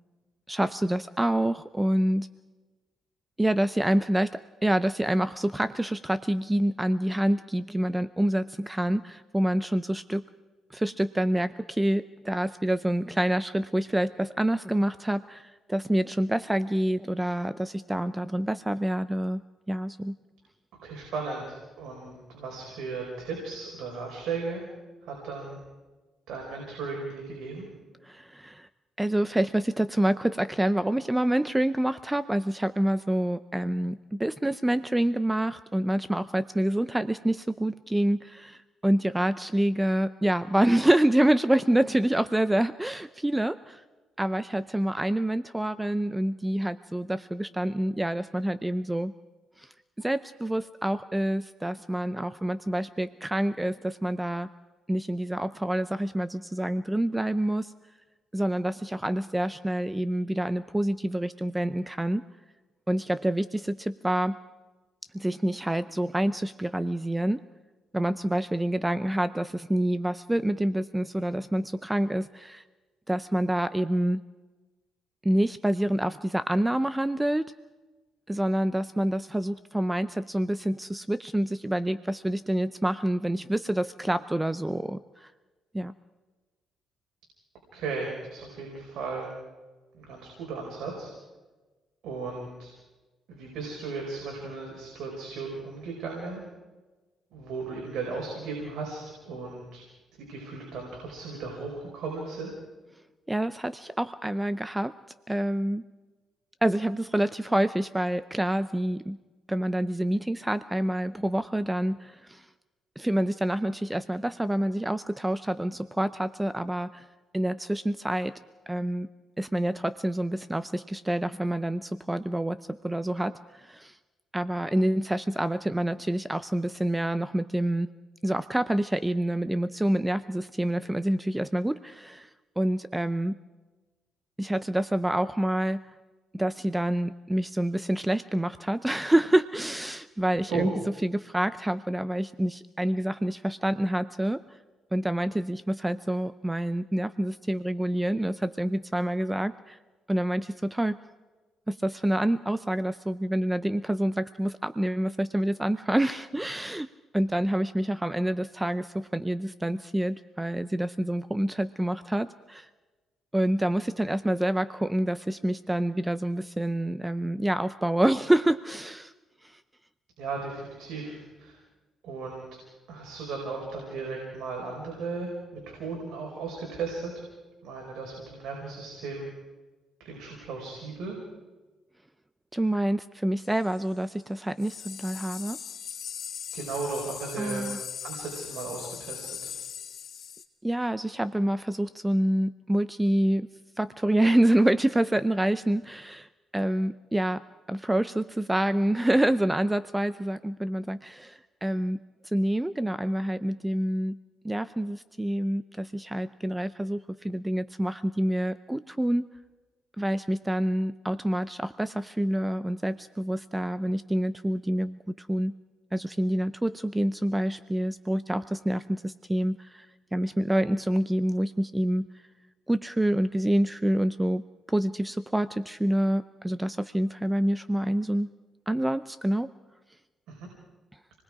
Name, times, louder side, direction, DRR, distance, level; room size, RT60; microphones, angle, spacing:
voice 1, 0.5-2.3 3.4-10.2 10.7-19.4 19.7-20.2 28.0-28.7 29.0-43.8 44.2-49.1 49.6-54.5 54.9-57.7 58.3-62.2 62.9-64.4 65.1-67.4 67.9-72.6 73.1-74.2 75.2-77.5 78.3-85.3 85.7-85.9 103.3-104.9 105.3-105.8 106.6-109.2 109.5-112.5 113.0-117.0 117.3-118.4 118.7-119.1 119.4-124.0 124.3-127.9 128.2-132.3 132.6-133.4 134.4-135.8 136.3-140.7 141.0-144.4 144.9-149.8 150.1-151.0 151.7-156.9 157.1-162.7 163.3-169.1 169.4-169.6 182.5-185.6 187.4-187.8 190.6-193.5 193.8-196.3 196.5-197.4 197.7-204.2 204.4-209.3 210.0-215.5 215.9-219.9 220.1-222.1 222.7-228.3 228.7-229.5, right 1 dB, 10° right, 14 dB, 0.6 m, -27 dB
voice 2, 20.8-24.6 25.0-25.6 26.3-27.7 87.7-89.3 89.9-91.1 92.0-92.7 93.3-96.4 97.3-99.8 100.2-102.5 140.5-140.7 170.2-171.6 172.0-172.5 172.9-177.1 177.6-179.3 180.0-181.2 186.5-187.7 188.0-189.5 230.3-230.5, right 4 dB, 80° right, 0 dB, 4.8 m, -36 dB
sound 1, 183.4-183.8 184.6-190.4, left 8 dB, 60° left, 2.1 m, -40 dB
28.0 x 20.0 x 4.9 m, 1.2 s
cardioid pair, 90°, 0 cm